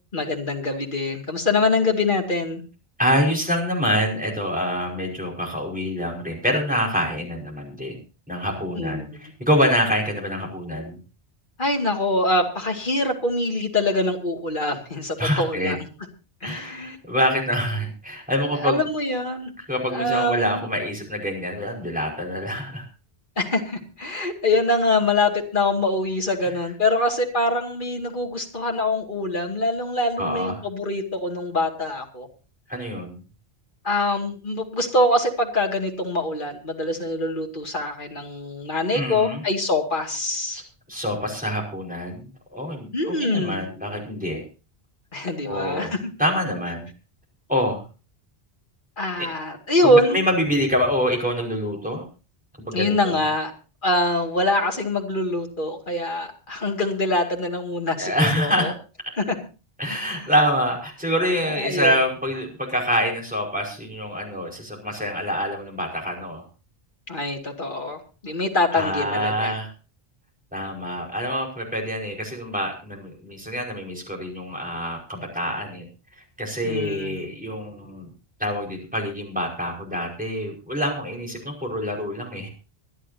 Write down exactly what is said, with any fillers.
Magandang gabi din. Kamusta naman ang gabi natin? Ayos lang naman. Eto, ah, medyo kakauwi lang din, pero nakakain na naman din ng hapunan. Mm. Ikaw ba, nakakain ka na ba ng hapunan? Ay naku, ah, pakahirap pumili talaga ng uulamin sa totoo lang. Bakit? Bakit naman? Alam mo kapag Alam mo 'yun, kapag minsan wala um akong maisip na ganyan, ah, delata na lang. Ayun na nga, malapit na akong mauwi sa gano'n. Pero kasi parang may nagugustuhan akong ulam, lalong-lalo na yung Oo. paborito ko nung bata ako. Ano 'yun? Um, gu gusto ko kasi pagka ganitong maulan, madalas na niluluto sa'kin ng nanay ko Mm. ay sopas. Sopas sa hapunan? Oh, okey Mm. naman, bakit hindi? 'Di ba? Oo, tama naman. Oh Eh, Ah, ma ayun. may mabibili ka ba o ikaw nagluluto kapag 'Yun na ganito? nga, ah, wala kasing magluluto kaya hanggang delata na lang muna siguro ako. Tama. Siguro yung Ayun. isa pag pagkakain ng sopas, yun yung ano, isa sa masayang ala-ala mo nung bata ka 'no? Ay totoo, 'di maitatanggi talaga. Ah, tama. Alam mo pupuwede yan, eh, kasi nung ba nung minsan nga nami-miss ko rin yung, ah, kabataan, eh. Kasi Mm. yung tawag dito, pagiging bata ko dati, wala akong inisip nun puro laro lang, eh.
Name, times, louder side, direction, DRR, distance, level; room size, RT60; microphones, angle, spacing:
voice 1, 0.1-2.6 8.8-9.3 11.6-15.9 16.4-17.0 18.6-19.5 19.9-20.7 23.4-32.3 33.8-40.6 42.9-43.7 45.1-46.0 49.0-50.2 52.7-53.5 53.8-58.7 59.2-59.4 59.9-60.2 61.4-62.0 67.1-69.5 76.6-77.3, left 2 dB, 50° left, 2 dB, 2.5 m, -24 dB
voice 2, 3.0-8.0 8.3-11.0 15.2-15.8 16.4-18.8 19.7-22.8 30.2-30.6 32.7-33.2 38.9-39.4 40.5-40.6 40.9-44.4 45.4-46.9 47.5-47.8 49.2-49.3 49.8-52.0 52.6-53.2 58.0-58.7 59.8-66.4 68.7-69.7 70.5-75.9 76.4-78.1 78.4-82.5, equal, 10° right, -1 dB, 5.2 m, -26 dB
25.5 x 11.5 x 2.8 m, 0.34 s
omnidirectional pair, 1.1 m